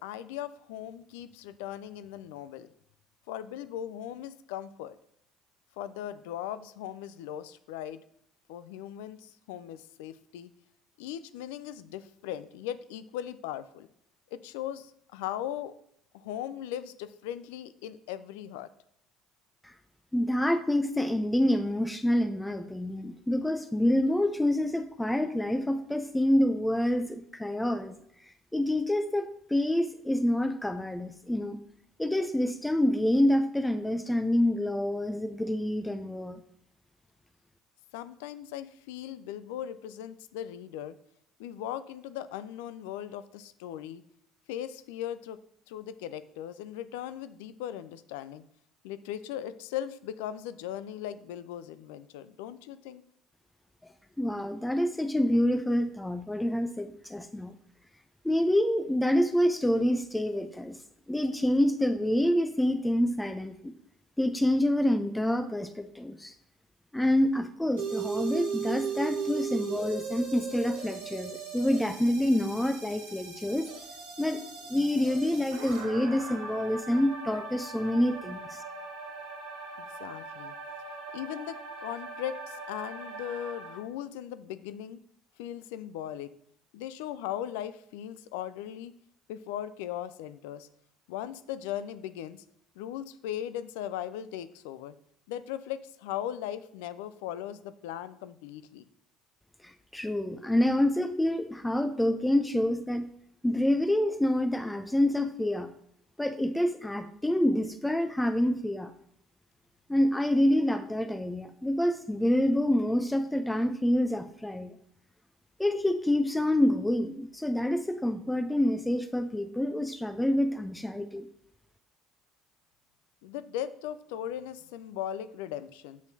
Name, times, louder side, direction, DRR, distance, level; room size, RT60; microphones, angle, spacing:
voice 1, 0.0-2.7 3.3-5.0 5.8-8.0 8.5-10.5 11.0-13.9 14.3-15.7 16.1-18.7 37.9-41.0 41.4-44.0 44.5-45.4 45.7-48.4 48.8-53.0 79.8-80.5 81.1-85.0 85.4-86.3 86.7-88.9 89.3-90.7 91.1-92.4 92.8-95.0 95.3-98.9 123.2-126.0, left 11 dB, 75° left, 14 dB, 0.3 m, -38 dB
voice 2, 20.1-27.9 28.5-31.6 32.0-36.4 54.2-57.5 58.2-60.8 61.1-63.7 64.2-66.3 66.9-73.7 74.2-74.4 74.7-78.6 99.6-103.1 103.4-105.7 106.2-108.9 109.9-114.8 115.6-121.3, left 1 dB, 10° left, 8 dB, 0.5 m, -27 dB
sound 1, 67.8-83.8, right 6 dB, 90° right, 1.5 m, -38 dB
7.0 x 6.0 x 2.7 m, 0.70 s
hypercardioid pair, 65°, 0 cm